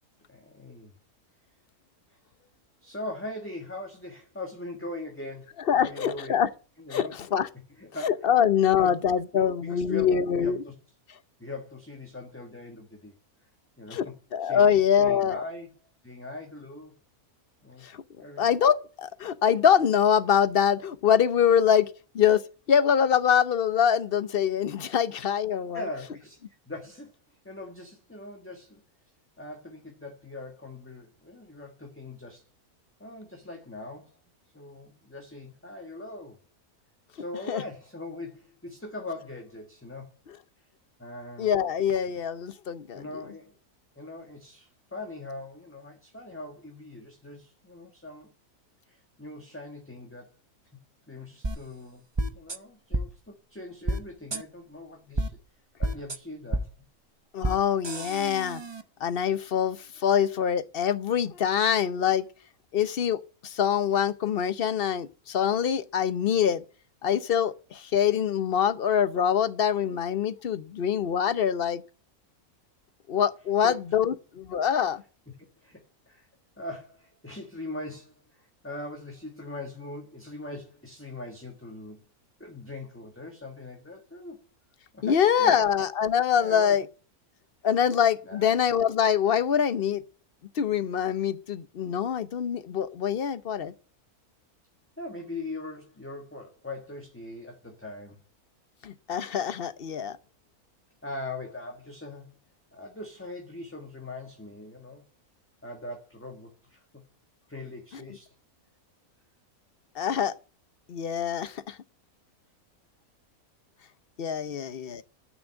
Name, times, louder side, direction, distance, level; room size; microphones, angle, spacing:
voice 1, 0.3-0.9 2.1-2.2 2.8-6.4 6.8-7.1 7.8-8.3 8.8-8.9 9.3-10.7 11.4-13.1 13.8-14.1 14.4-14.7 15.0-15.7 16.0-17.0 17.6-17.8 18.2-18.4 25.7-27.1 27.4-28.8 29.4-32.4 33.0-34.2 34.5-36.4 37.2-40.1 41.0-41.5 42.9-43.6 43.9-48.3 48.9-50.3 51.1-52.0 52.3-55.4 55.8-56.7 73.6-73.7 75.4-76.3 76.6-82.0 82.4-84.5 84.9-85.6 86.3-86.8 88.2-88.5 95.0-98.2 101.0-102.3 102.7-105.0 105.6-107.0 107.5-108.3, left 2 dB, 10° left, 1.5 m, -41 dB
voice 2, 5.7-6.5 6.9-7.0 7.3-7.5 8.0-10.6 13.9-15.4 17.8-18.0 18.4-21.9 22.1-22.4 22.7-25.8 37.5-37.6 41.4-43.0 57.3-58.6 59.0-62.3 62.7-66.6 67.0-71.8 73.1-75.0 85.0-86.9 87.6-90.0 90.6-93.7 98.8-100.2 110.0-110.3 110.9-111.8 114.2-115.0, left 8 dB, 50° left, 0.8 m, -24 dB
sound 1, 51.4-51.5 52.2-52.6 52.9-53.0 53.9-54.0 54.3-54.4 55.2-55.3 55.8-56.2 56.5-56.6 57.4-57.6 57.8-58.8, right 1 dB, 25° right, 0.7 m, -29 dB
13.0 x 6.2 x 8.9 m
omnidirectional pair, 1.6 m